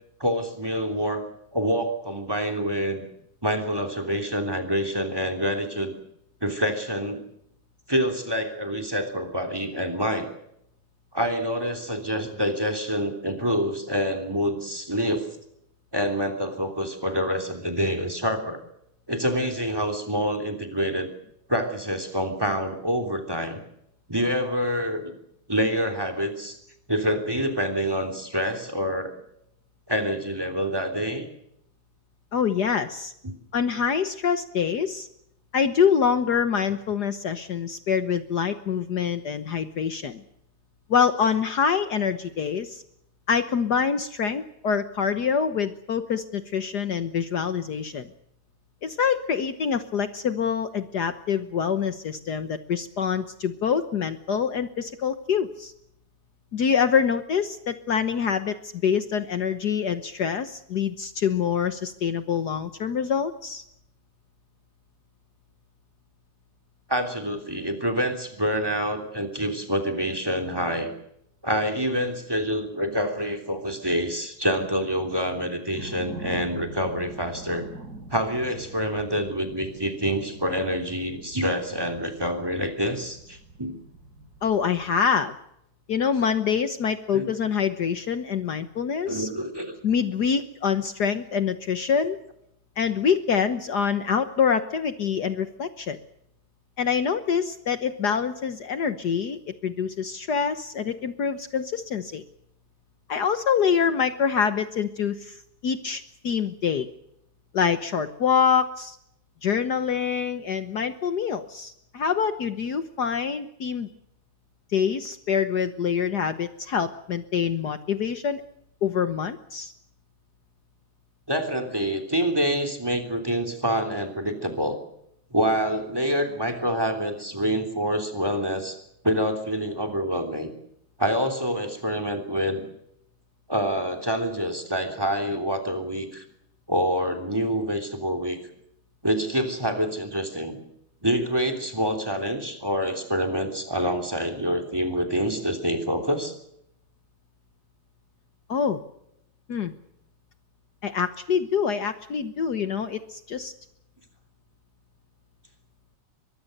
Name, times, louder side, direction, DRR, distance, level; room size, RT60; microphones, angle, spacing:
voice 1, 0.2-1.3 1.5-3.1 3.4-5.9 6.4-7.2 7.9-10.3 11.1-15.3 15.9-18.6 19.1-21.1 21.5-23.6 24.1-25.1 25.5-26.6 26.9-29.1 29.9-31.3 33.2-33.3 66.9-70.9 71.4-77.7 78.1-83.8 87.1-87.3 89.1-89.8 121.3-124.8 125.3-128.8 129.0-130.5 131.0-132.6 133.5-136.2 136.7-138.4 139.0-140.6 141.0-146.3, equal, 10° right, 9 dB, 2.9 m, -26 dB
voice 2, 32.3-33.1 33.5-35.1 35.5-40.2 40.9-42.8 43.3-48.1 48.8-55.7 56.5-63.6 84.4-85.3 85.9-89.3 89.8-92.2 92.8-96.0 96.8-102.2 103.1-105.4 105.6-106.9 107.5-109.0 109.4-113.9 114.7-118.4 118.8-119.7 148.5-148.8 149.5-149.7 150.8-153.5, left 7 dB, 85° left, 10 dB, 0.8 m, -25 dB
sound 1, 75.7-85.1, right 2 dB, 30° right, 4.6 m, -44 dB
23.0 x 22.5 x 6.7 m, 0.76 s
omnidirectional pair, 3.5 m